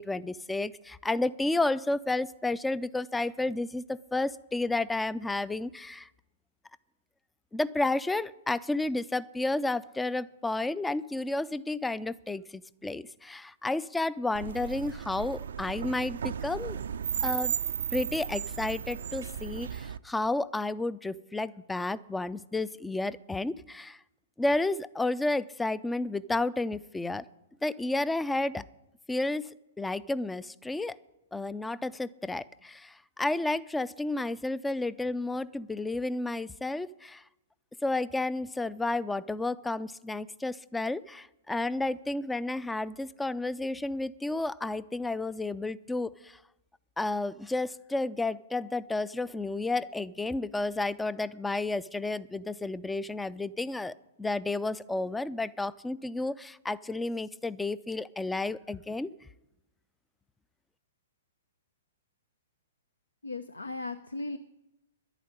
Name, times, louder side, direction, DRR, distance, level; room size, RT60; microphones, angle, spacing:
voice 1, 0.0-6.1 7.5-16.8 17.2-17.5 17.9-24.0 24.4-27.2 27.6-28.7 29.1-31.0 31.3-37.2 37.8-46.4 47.0-59.1, left 2 dB, 5° left, 19 dB, 0.4 m, -31 dB
City Sidewalk Noise with Drain Bump & Car Breaking Squeeks, 14.3-20.0, right 8 dB, 65° right, 0.4 m, -35 dB
voice 2, 63.2-64.4, left 3 dB, 85° left, 12 dB, 0.7 m, -36 dB
11.0 x 9.1 x 9.5 m, 0.93 s
figure-of-eight pair, 115°, 0 cm